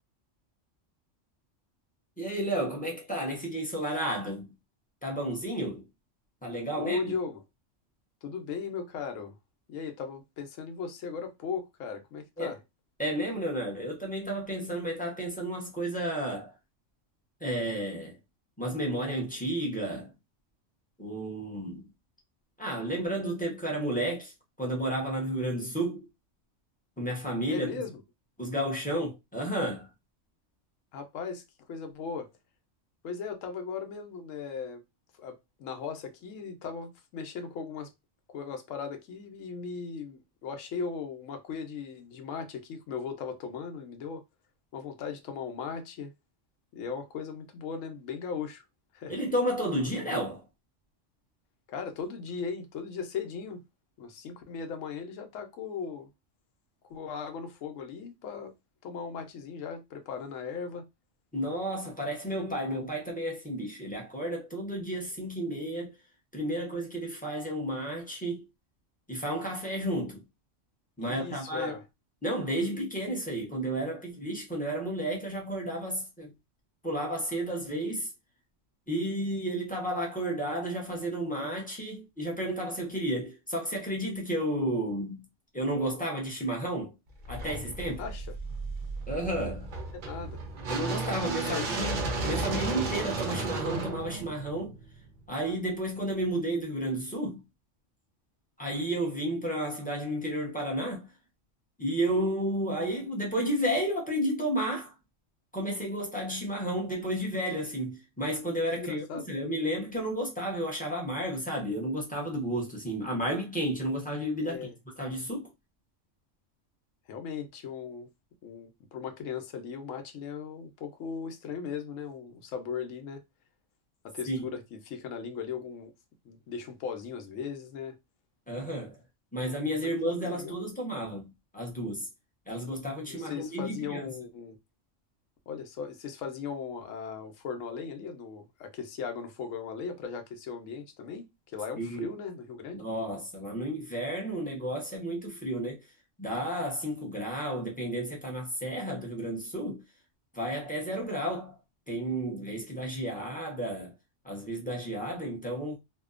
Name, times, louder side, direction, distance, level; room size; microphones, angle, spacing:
voice 1, 2.2-4.5 5.0-5.8 6.4-7.1 12.4-12.5 13.0-16.5 17.4-18.2 18.6-20.1 21.0-21.9 22.6-26.1 27.0-27.7 28.4-29.9 49.1-50.5 61.3-66.0 66.3-68.4 69.1-70.2 71.0-71.8 72.2-76.3 76.8-78.1 78.9-85.2 85.5-86.9 87.3-88.0 89.1-89.7 90.7-92.0 92.2-94.8 95.3-97.4 98.6-101.1 101.8-104.9 105.5-114.6 114.9-115.5 124.3-124.5 128.5-129.0 129.3-132.1 132.5-134.1 141.8-142.1 142.7-145.9 146.2-149.8 150.3-151.6 151.9-153.9 154.2-155.8, right 1 dB, 10° left, 0.5 m, -32 dB
voice 2, 6.8-7.4 8.2-9.4 9.7-12.6 27.5-28.0 30.9-32.3 33.0-34.8 35.2-37.9 38.3-44.2 44.7-46.1 46.7-48.6 48.9-49.2 51.7-53.6 54.0-56.1 56.9-58.5 58.8-60.9 71.0-71.8 88.0-88.3 90.0-90.4 91.4-91.6 108.8-109.3 114.5-114.7 117.1-118.1 118.4-123.2 124.0-125.9 126.2-128.0 129.8-130.6 133.1-134.6 135.5-142.8, left 6 dB, 85° left, 1.0 m, -38 dB
sound 1, 87.2-95.3, right 3 dB, 55° right, 0.5 m, -34 dB
2.6 x 2.1 x 2.4 m
omnidirectional pair, 1.3 m